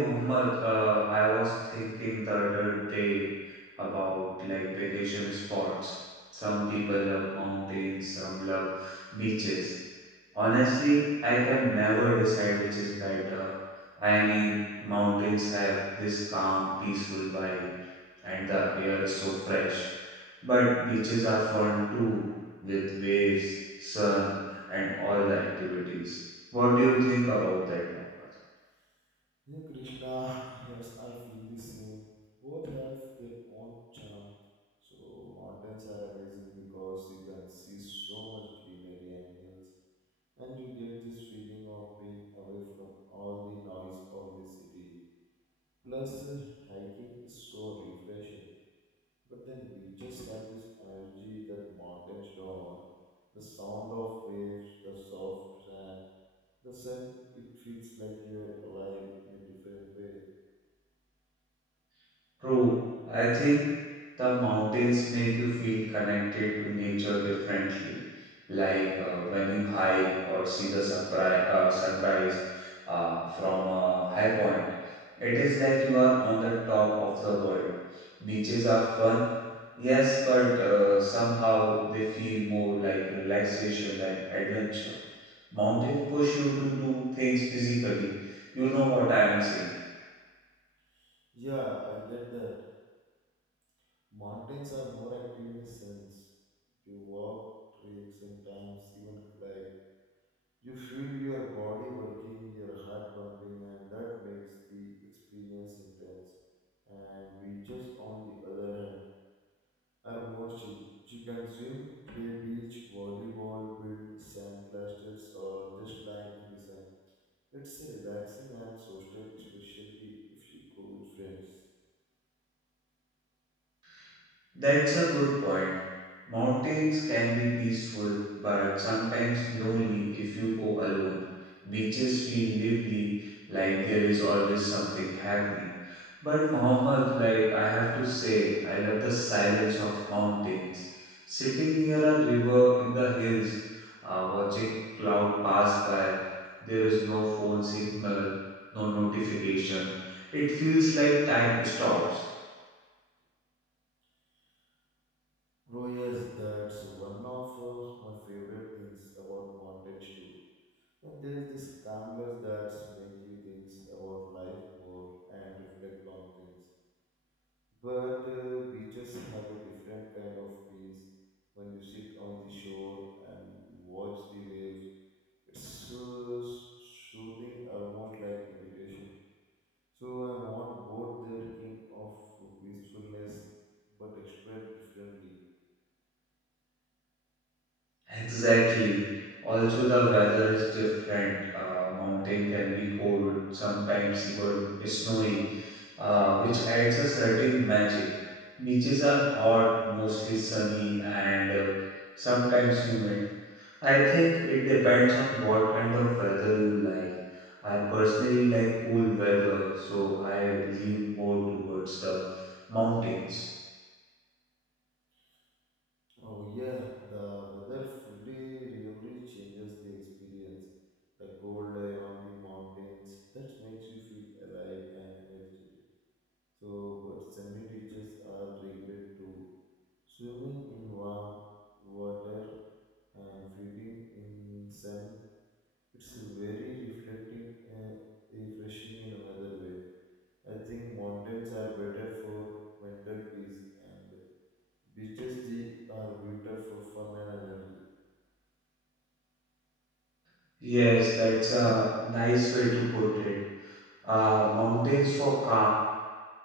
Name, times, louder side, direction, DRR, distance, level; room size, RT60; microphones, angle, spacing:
voice 1, 0.0-3.3 3.8-5.9 6.3-9.7 10.3-13.5 14.0-17.7 18.2-19.9 20.4-22.3 22.6-26.2 26.5-28.3 62.4-63.6 64.2-68.0 68.5-74.7 75.2-77.7 78.2-79.3 79.8-84.9 85.5-88.1 88.5-89.7 124.5-125.7 126.3-131.2 131.6-146.2 146.6-148.3 148.7-152.2 188.1-189.0 189.4-198.1 198.6-201.7 202.2-203.2 203.6-207.1 207.6-212.4 212.7-213.5 250.6-253.4 254.0-255.7, right 1 dB, 25° right, -10 dB, 1.4 m, -27 dB
voice 2, 29.5-32.0 32.4-34.3 34.8-39.6 40.4-44.5 44.7-44.9 45.8-48.4 49.3-52.8 53.3-56.0 56.6-60.2 91.3-92.5 94.1-96.2 96.9-97.4 97.8-99.6 100.6-104.4 104.7-104.9 105.3-106.2 106.9-109.0 110.0-116.8 117.5-120.1 120.4-121.4 155.7-160.3 161.0-166.5 167.8-171.0 171.5-174.7 175.5-179.1 180.0-183.4 183.9-185.3 216.2-220.6 221.2-225.4 226.6-229.4 230.1-231.4 231.8-232.5 233.1-235.1 236.0-237.9 238.3-239.8 240.4-242.5 242.8-244.2 244.9-247.8, equal, 80° right, -6 dB, 1.0 m, -43 dB
4.2 x 3.2 x 3.9 m, 1.5 s
head